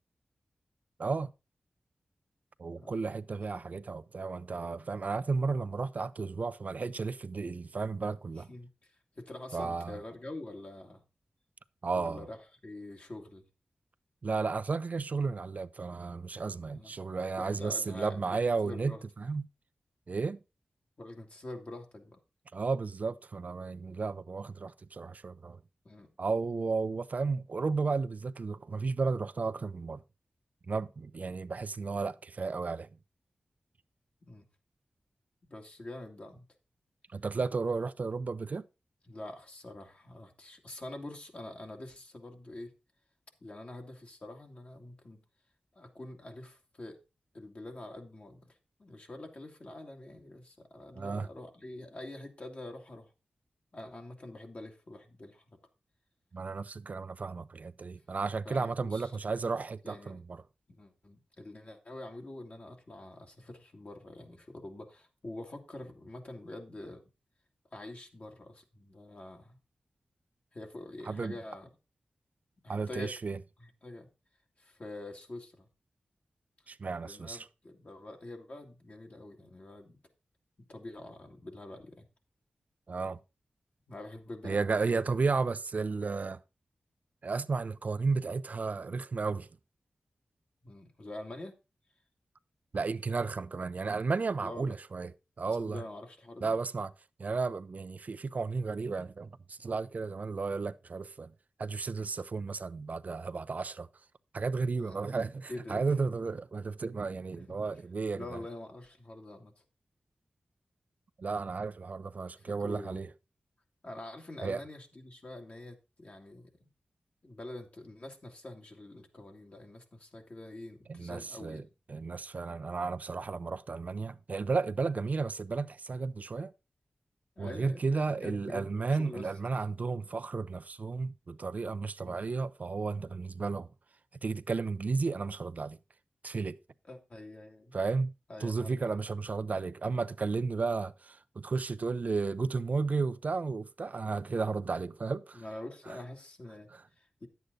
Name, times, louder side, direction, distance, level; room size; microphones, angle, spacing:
voice 1, 1.0-1.3 2.6-8.5 9.5-10.0 11.8-12.3 14.2-19.5 20.1-20.4 22.5-25.6 26.2-30.0 30.7-32.9 37.1-38.7 51.0-51.3 56.3-60.4 71.1-71.4 72.7-73.4 76.7-77.5 82.9-83.2 84.4-86.4 87.2-89.5 92.7-95.8 96.4-96.9 97.2-101.3 101.6-103.9 104.3-108.2 111.2-113.1 114.4-114.6 120.9-121.6 121.9-126.5 127.4-133.7 134.2-135.8 136.2-136.6 137.7-138.1 138.4-145.4 146.7-146.8, right 4 dB, 55° right, 0.5 m, -33 dB
voice 2, 8.3-11.0 11.9-12.4 12.6-13.4 16.7-16.9 17.4-19.0 21.0-22.2 25.8-26.1 34.2-34.4 35.5-36.5 39.0-42.7 43.4-45.2 45.7-47.0 47.3-53.1 53.7-55.4 58.4-59.1 59.8-60.2 60.7-67.0 67.7-69.6 70.5-71.7 72.6-73.1 73.6-74.1 74.6-75.7 77.0-80.0 80.6-82.1 83.9-85.0 90.6-91.6 94.4-94.8 95.6-96.5 104.7-105.0 105.5-105.8 107.3-107.6 108.1-109.6 112.5-113.1 113.8-116.5 117.2-121.6 127.4-128.0 128.2-129.3 132.0-132.2 136.9-137.8 138.3-139.0 145.3-146.7 147.0-147.3, left 1 dB, 50° left, 2.4 m, -46 dB
10.0 x 8.2 x 3.8 m
cardioid pair, 50°, 3 cm